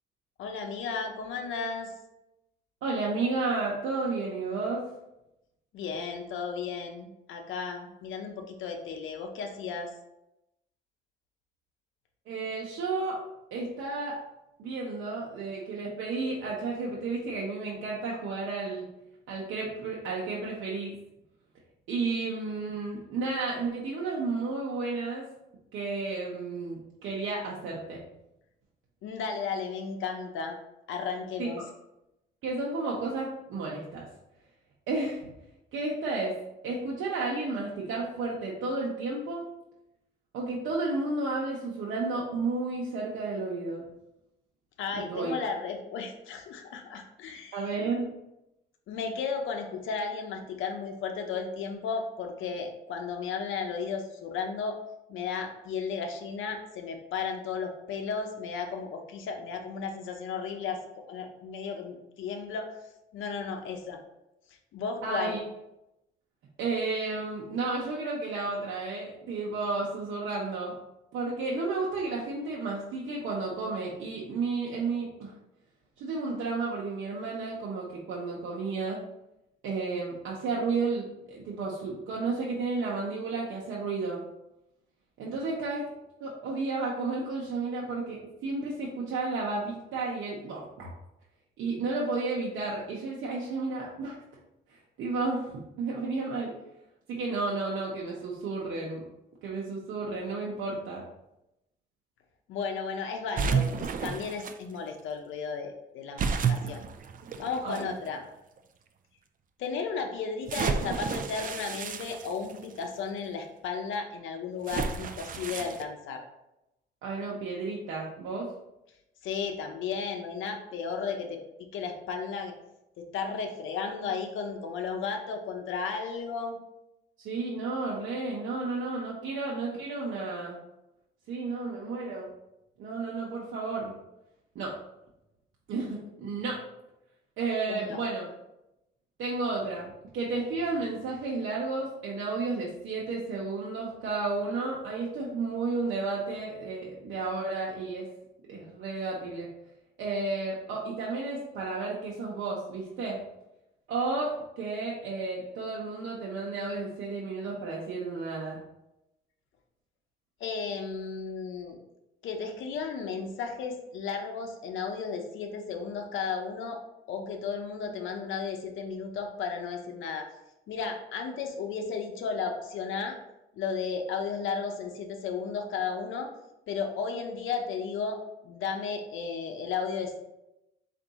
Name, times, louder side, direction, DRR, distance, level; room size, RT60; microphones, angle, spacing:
voice 1, 0.4-1.9 5.7-9.9 29.0-30.6 30.9-31.6 44.8-47.6 48.9-54.8 55.1-62.8 63.1-64.0 64.7-65.4 102.5-106.8 107.4-108.2 109.6-116.2 119.2-121.4 121.7-122.5 123.0-126.6 137.7-138.0 160.4-161.8 162.2-166.8 167.1-170.3 170.7-173.2 173.5-176.3 176.7-180.2, left 5 dB, 80° left, 3 dB, 0.6 m, -34 dB
voice 2, 2.8-4.8 12.3-13.2 13.5-14.1 14.6-18.8 19.3-20.9 21.9-25.2 25.7-28.0 31.4-31.7 32.4-34.1 34.9-35.3 35.7-36.3 36.6-39.5 40.3-43.9 44.9-45.4 47.5-48.1 65.0-65.4 66.6-70.7 71.1-75.3 76.0-79.0 79.6-84.2 85.2-85.8 86.2-90.9 91.6-94.2 94.7-96.5 97.1-99.0 99.4-101.0 107.6-107.9 117.0-118.5 127.2-130.6 131.3-132.3 132.8-133.9 134.5-134.7 135.7-136.6 137.4-138.3 139.2-148.1 148.5-149.5 150.0-153.2 153.9-154.3 154.6-158.6, right 3 dB, 80° right, -4 dB, 0.8 m, -32 dB
sound 1, 103.4-104.5 106.2-107.8 108.6-108.7 110.5-112.8 114.7-115.8, right 5 dB, 45° right, 0.4 m, -31 dB
4.4 x 2.6 x 3.9 m, 0.88 s
cardioid pair, 90°, 20 cm